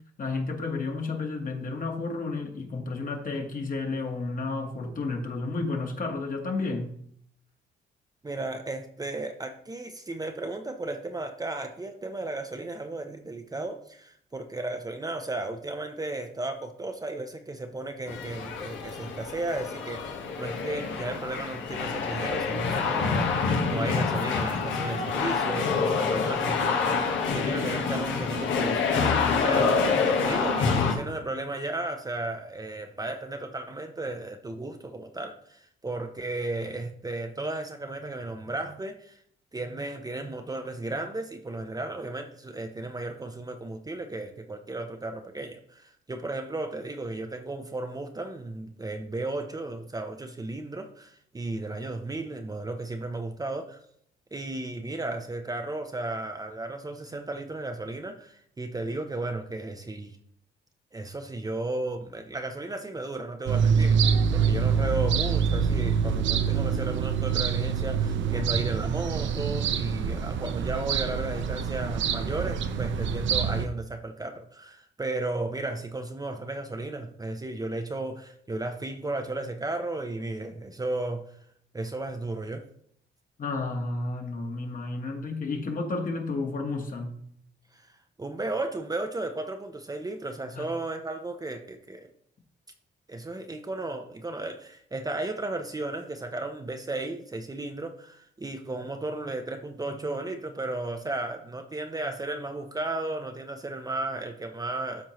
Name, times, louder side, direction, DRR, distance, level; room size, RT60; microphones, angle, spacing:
voice 1, 0.2-6.9 83.4-87.1 90.5-90.7, left 3 dB, 45° left, 3 dB, 1.6 m, -31 dB
voice 2, 8.2-39.2 39.5-53.8 54.3-60.2 60.9-81.3 81.7-82.6 87.7-87.9 88.2-92.1 93.1-105.1, right 2 dB, 20° right, 5 dB, 0.8 m, -34 dB
sound 1, 18.1-30.9, left 5 dB, 75° left, 1.4 m, -27 dB
sound 2, 63.5-73.7, right 6 dB, 70° right, 0.7 m, -26 dB
12.5 x 4.4 x 3.1 m, 0.67 s
cardioid pair, 90°, 20 cm